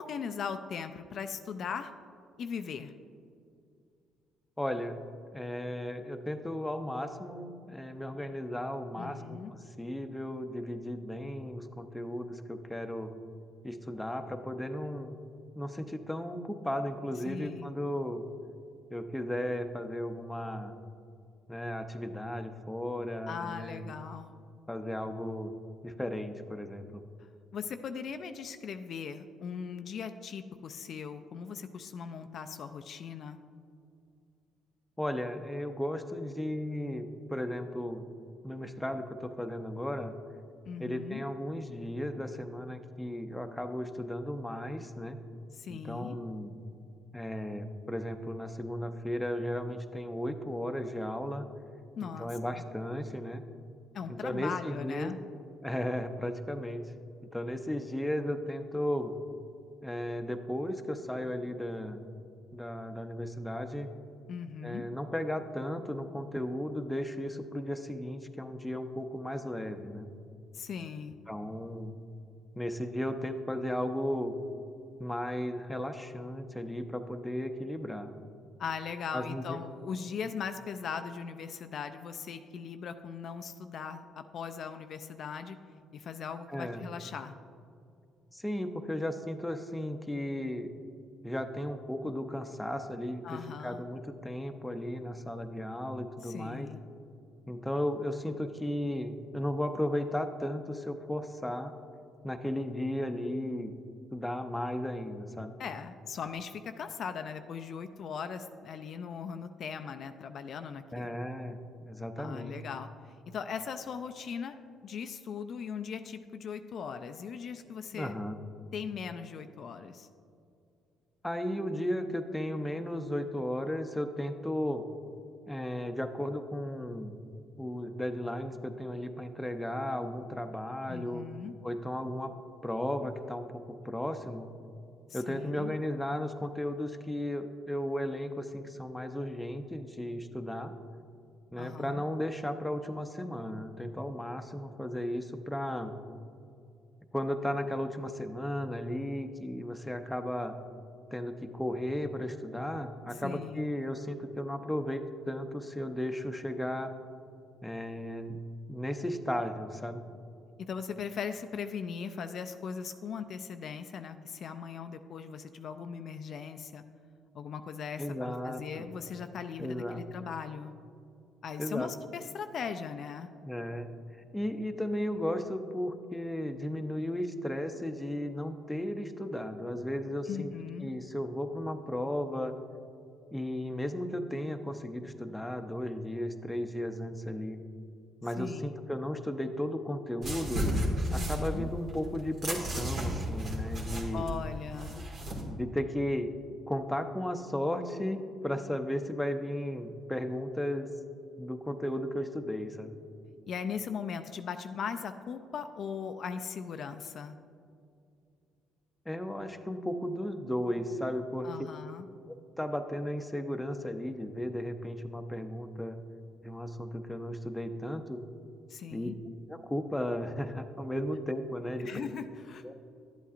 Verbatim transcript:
Organizar o tempo para estudar e viver? Olha, eh, eu tento ao máximo, eh, me organizar o máximo Uhum. possível, dividir bem os conteúdos que eu quero estudar para poder não não sentir tão culpado, inclusive Sim. quando eu quiser fazer alguma, né, atividade fora, Ah, né, legal. fazer algo diferente, por exemplo. Você poderia me descrever um dia típico seu? Como você costuma montar a sua rotina? Olha, eu gosto de, por exemplo, meu mestrado que eu estou fazendo agora, ele tem Uhum. alguns dias da semana que eu acabo estudando mais, né. Sim. Então, eh, por exemplo, na segunda-feira eu geralmente tenho oito horas de aula, então é Nossa, bastante, né. é um Então nesses trabalho, dias né? é, praticamente. Então nesses dias eu tento, eh, depois que eu saio ali da da da universidade, eh, Uhum. não pegar tanto no conteúdo, deixo isso para o dia seguinte, que é um dia um pouco mais leve, né. Sim. Então, nesse dia eu tento fazer algo mais relaxante ali para poder equilibrar. Ah, legal. Mas no dia Então, os dias mais pesados de universidade você equilibra com não estudar após a universidade e fazer algo que vai te é. relaxar? Sim, porque eu já sinto, assim, que já tem um pouco do cansaço ali de ter ficado Aham. muito tempo ali na sala de aula e tudo mais. Sim. Então eu eu sinto que eu não vou aproveitar tanto se eu forçar naquele dia ali estudar mais ainda, sabe. É, sua mente fica cansada, né, depois de oito horas ali no no tema, né, trabalhando naquilo. É, Ah, exatamente. legal. Então essa é a sua rotina de estudo e um dia típico de oito horas. E os dias que você Aham. tem menos de oito horas? Aí o dia que eu tenho menos oito horas, eu tento, eh, de acordo com os deadlines que eu tenho ali para entregar algum trabalho, ou Uhum. então alguma prova que está um pouco próximo, eu tento me Sim. organizar nos conteúdos que eu elenco, assim, que são mais urgentes de estudar, né, para Aham. não deixar para a última semana. Eu tento ao máximo fazer isso para quando está naquela última semana ali, que você acaba tendo que correr para estudar, acaba que Sim. eu sinto que eu não aproveito tanto se eu deixo chegar, eh, nesse estágio, sabe. Então você prefere se prevenir, fazer as coisas com antecedência, né, que se amanhã ou depois você tiver alguma emergência, alguma coisa extra para Exato, fazer, você já está livre daquele exato, trabalho. Ah, isso é uma exato. super estratégia, né. É. E e também eu gosto porque diminui o estresse de não ter estudado. Às vezes eu sinto que Uhum. se eu vou para uma prova e mesmo que eu tenha conseguido estudar dois dias, três dias antes ali, mas eu sinto que Sim. eu não estudei todo o conteúdo, acaba vindo um pouco de pressão, assim, né, de Olha, de ter que contar com a sorte para saber se vai vir perguntas do conteúdo que eu estudei, sabe. e aí nesse momento te bate mais a culpa ou a insegurança? É, eu acho que um pouco dos dois, sabe, porque Aham. tá batendo a insegurança ali de ver, de repente, uma pergunta de um assunto que eu não estudei tanto, e Sim. a culpa ao mesmo tempo, né, de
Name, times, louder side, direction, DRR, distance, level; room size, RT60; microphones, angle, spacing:
voice 1, 0.0-1.9 2.4-2.9 8.9-9.5 17.2-17.7 23.3-24.3 27.5-33.4 40.7-41.2 45.5-46.2 52.0-52.3 53.9-55.2 64.3-64.8 70.5-71.2 78.6-85.6 85.9-87.3 93.2-93.8 96.2-96.8 105.6-111.2 112.2-114.6 114.8-118.1 118.7-120.1 130.9-131.5 135.1-135.7 141.6-142.0 153.1-153.7 160.6-166.8 167.3-170.7 171.4-173.3 180.3-180.9 188.4-188.8 191.2-191.7 194.1-195.0 203.5-207.4 211.4-212.1 218.7-219.1 221.8-222.7, left 6 dB, 60° left, 8 dB, 0.3 m, -39 dB
voice 2, 4.6-5.0 5.3-13.1 13.6-15.2 15.6-18.3 18.9-20.7 21.5-23.9 24.7-25.5 25.8-27.0 35.0-38.1 38.4-40.1 40.8-45.2 45.7-46.5 47.1-51.5 52.0-53.4 54.1-55.1 55.6-56.8 57.3-59.1 59.8-62.0 62.5-63.9 64.6-70.1 71.3-71.9 72.6-74.3 75.0-78.1 79.1-79.6 86.5-86.8 88.3-90.7 91.2-96.7 97.5-101.7 102.2-103.7 104.1-105.6 110.9-112.6 117.9-118.4 121.2-124.9 125.5-127.1 127.6-131.3 131.6-132.3 132.6-134.5 135.1-140.7 141.5-145.9 147.1-150.5 151.1-156.9 157.6-158.4 158.7-160.0 168.0-168.9 169.6-170.0 171.6-171.9 173.4-180.5 180.8-182.5 183.3-187.6 188.2-190.6 191.1-194.2 195.0-196.3 196.7-200.9 201.4-203.0 209.1-211.5 212.3-216.0 216.4-218.2 218.9-219.1 219.5-221.9 222.6-222.7, left 1 dB, 10° left, 6 dB, 0.6 m, -35 dB
sound 1, 190.2-195.4, equal, 55° right, 1.7 m, -33 dB
11.0 x 8.2 x 2.5 m, 2.5 s
supercardioid pair, 75°, 0 cm